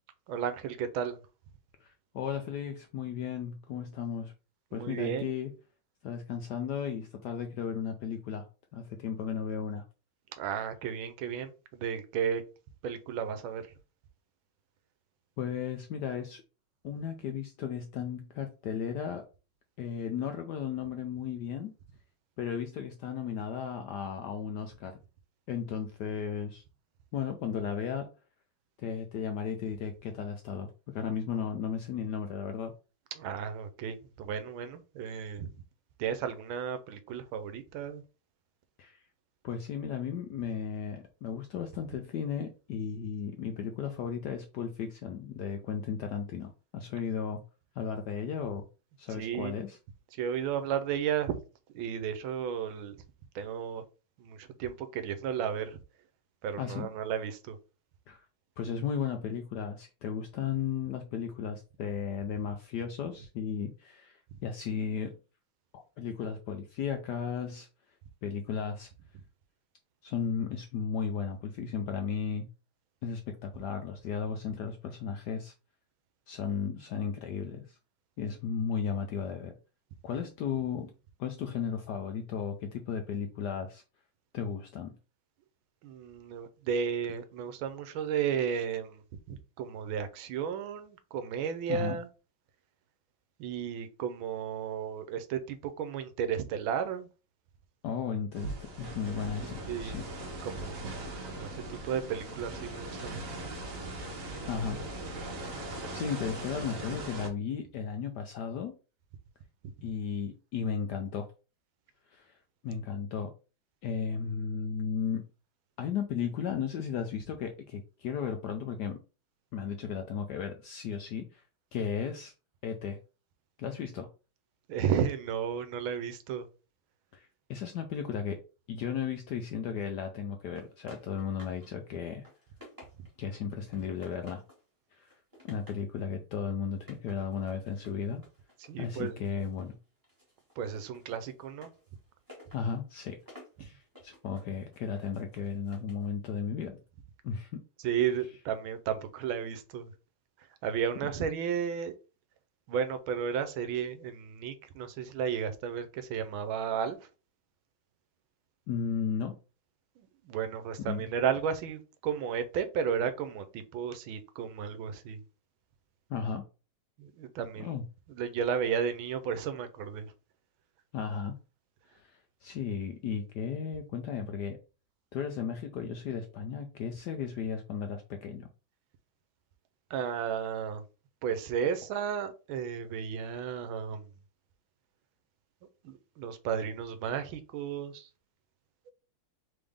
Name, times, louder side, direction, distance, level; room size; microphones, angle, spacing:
voice 1, 0.3-1.2 4.7-5.3 10.4-12.4 12.8-13.6 33.1-35.5 36.0-38.0 49.2-49.5 50.1-51.4 51.7-53.0 53.3-53.8 54.2-55.8 56.4-57.6 85.8-89.0 89.3-92.1 93.4-97.1 99.6-100.0 100.4-103.3 124.7-126.5 138.7-139.2 140.6-141.7 147.8-149.9 150.6-151.9 152.7-157.0 160.0-165.2 167.0-167.7 168.1-170.1 179.9-180.8 181.2-184.1 185.8-188.1, right 8 dB, 75° right, 1.4 m, -33 dB
voice 2, 1.8-4.3 4.7-5.5 6.0-8.5 8.7-9.9 15.4-16.4 16.8-19.3 19.8-21.7 22.4-25.0 25.5-26.6 27.1-28.1 28.8-32.7 38.8-39.0 39.4-47.4 47.8-48.7 49.0-49.8 56.6-56.9 58.1-58.2 58.6-65.1 65.7-67.7 68.2-68.9 70.0-72.5 73.0-75.5 76.3-77.8 78.2-79.6 80.0-80.9 81.2-83.8 84.3-84.9 91.7-92.0 97.8-100.1 104.5-104.8 105.9-108.8 109.8-111.3 112.1-112.4 112.6-113.3 113.8-115.2 115.8-119.0 119.5-121.4 121.7-122.3 122.6-123.0 123.6-124.1 127.1-128.4 128.7-132.2 133.2-134.4 134.9-135.1 135.4-138.2 138.8-139.8 142.5-143.2 143.6-146.8 147.2-147.6 158.7-159.3 160.8-161.1 166.1-166.4 167.6-167.8 170.9-171.4 171.9-174.6 175.1-178.5, left 7 dB, 75° left, 0.9 m, -35 dB
sound 1, 98.3-107.3, right 2 dB, 50° right, 1.1 m, -40 dB
sound 2, 130.5-131.7 132.0-133.3 133.7-134.6 135.0-135.9 136.7-139.7 140.0-146.1, left 1 dB, 10° right, 1.4 m, -55 dB
3.8 x 3.5 x 3.5 m
omnidirectional pair, 2.3 m